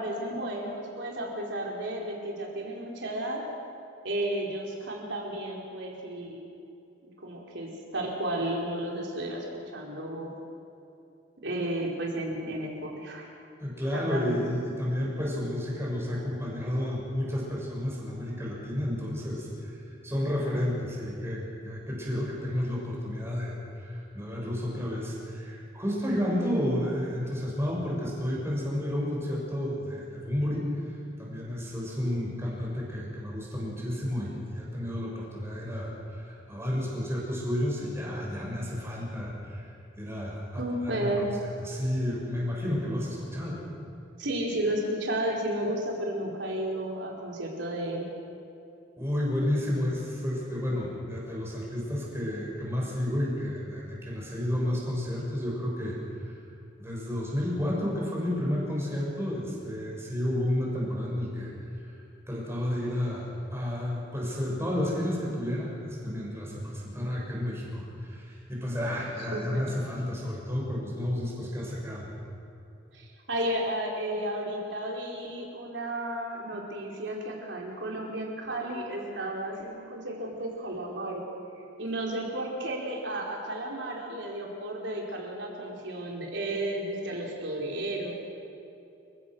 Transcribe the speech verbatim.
Parecen buenos, pues a pesar de, de que ya tienen mucha edad, eh, ellos cantan bien, pues, y como que es tal cual uno los estuviera escuchando, eh, pues en, en Spotify. Eh, Claro, y, y también pues su música nos ha acompañado a muchas personas en América Latina, entonces son referentes y qué, qué- qué chido que tengas la oportunidad de, de verlos otra vez. Justo yo ando eh, entusiasmado porque estoy pensando ir a un concierto de, de Bunbury. También es, es un cantante que, que me gusta muchísimo y, y he tenido la oportunidad de ir a, a varios conciertos suyos y ya, ya me hace falta ir a, a ponerme un Súper. concierto. Sí, me imagino que lo has escuchado. Sí, sí lo he escuchado y sí me gusta, pero nunca he ido a concierto de él. Uy, buenísimo. Es, este, bueno, de, de los artistas que, que más sigo y que de, de quienes he ido a más conciertos, yo creo que desde dos mil cuatro, que fue mi primer concierto, este, sí hubo una temporada en la que trataba de ir a, a, pues, eh, todas las giras que tuviera, este, mientras se presentara acá en México. Y pues ya, ya, ya me hace Súper. falta, sobre todo con los nuevos discos que ha sacado. Ay, a- eh, ahorita vi una noticia que acá en Colombia, en Cali, están haciendo un concierto de Calamaro. Y no sé por qué le, a, a Calamaro le dio por dedicarle una canción, eh, dizque a los toreros.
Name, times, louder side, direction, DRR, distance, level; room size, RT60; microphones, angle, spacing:
voice 1, 0.0-3.5 4.0-6.4 7.0-9.4 9.7-10.3 11.4-13.3 13.9-14.4 26.6-26.8 40.6-41.3 44.2-48.1 69.3-69.7 72.9-81.2 81.8-88.1, right 1 dB, 65° right, -1 dB, 4.7 m, -33 dB
voice 2, 13.6-19.8 20.0-30.6 31.2-39.7 39.9-43.6 49.0-56.3 56.8-61.5 61.8-62.0 62.3-72.1, left 1 dB, 15° right, -4 dB, 6.6 m, -31 dB
29.5 x 16.0 x 6.4 m, 2.7 s
head